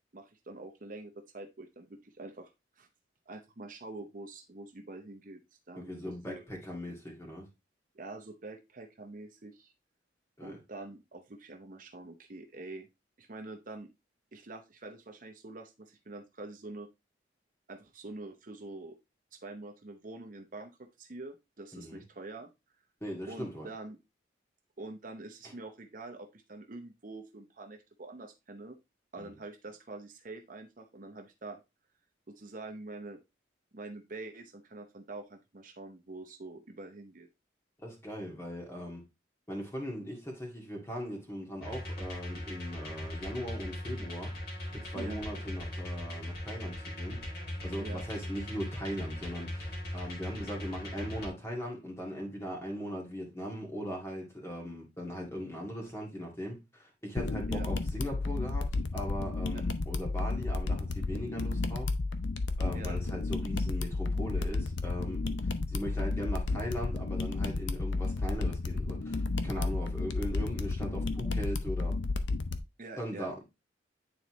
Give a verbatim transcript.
mache ich dann auch eine längere Zeit, wo ich dann wirklich einfach, einfach mal schaue, wo es überall hingeht. Dann okay, so Backpacker-mäßig, oder? Ja, so Backpacker-mäßig. Geil. Und dann auch wirklich einfach mal schauen, okay, ey, ich meine, dann, ich lasse, ich werde es wahrscheinlich so lassen, dass ich mir dann quasi so eine, einfach so eine, für so zwei Monate eine Wohnung in Bangkok ziehe. Das mhm. ist nicht teuer. Nee, das und stimmt wohl. Dann, und dann ist es mir auch egal, ob ich dann irgendwo für ein paar Nächte woanders penne. Aber dann habe ich das quasi safe einfach und dann habe ich da sozusagen meine, meine Base und kann dann von da auch einfach mal schauen, wo es so überall hingeht. Das ist geil, weil ähm, meine Freundin und ich tatsächlich, wir planen jetzt momentan auch äh, im äh, Januar und Februar für zwei Monate nach, äh, nach Thailand zu gehen. Also ja. Was heißt nicht nur Thailand, sondern ähm, wir haben gesagt, wir machen einen Monat Thailand und dann entweder einen Monat Vietnam oder halt ähm, dann halt irgendein anderes Land, je nachdem. Ich hätte halt Bock auf Singapur gehabt, aber ähm, oder Bali, aber da hat sie weniger Lust drauf, ähm, ja. weil es halt so riesen Metropole ist. Ähm, sie möchte halt gerne nach Thailand, aber dann halt in irgendwas Kleineres gehen. Keine Ahnung, auf in irgendeine Stadt auf Phuket oder ja, dann ja. da.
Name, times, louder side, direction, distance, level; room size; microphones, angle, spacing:
voice 1, 0.1-2.5 2.8-2.9 3.3-5.4 5.7-6.4 7.9-9.7 10.4-12.9 13.2-13.9 14.3-16.9 17.7-19.0 19.3-22.5 23.3-24.0 24.8-28.8 29.1-31.6 32.3-33.2 33.7-37.3 44.9-45.2 47.8-48.0 57.5-57.7 59.5-59.6 62.7-63.0 72.8-73.3, right 2 dB, 45° right, 0.8 m, -45 dB
voice 2, 5.8-7.5 10.4-10.6 21.7-22.0 23.0-23.7 29.2-29.4 37.8-39.0 39.5-44.4 44.7-47.2 47.6-61.9 62.6-72.0 73.0-73.4, equal, 15° left, 2.0 m, -39 dB
sound 1, 41.6-51.3, left 1 dB, 55° left, 2.2 m, -39 dB
sound 2, 57.2-72.6, left 3 dB, 75° left, 0.7 m, -32 dB
9.3 x 4.1 x 3.1 m
head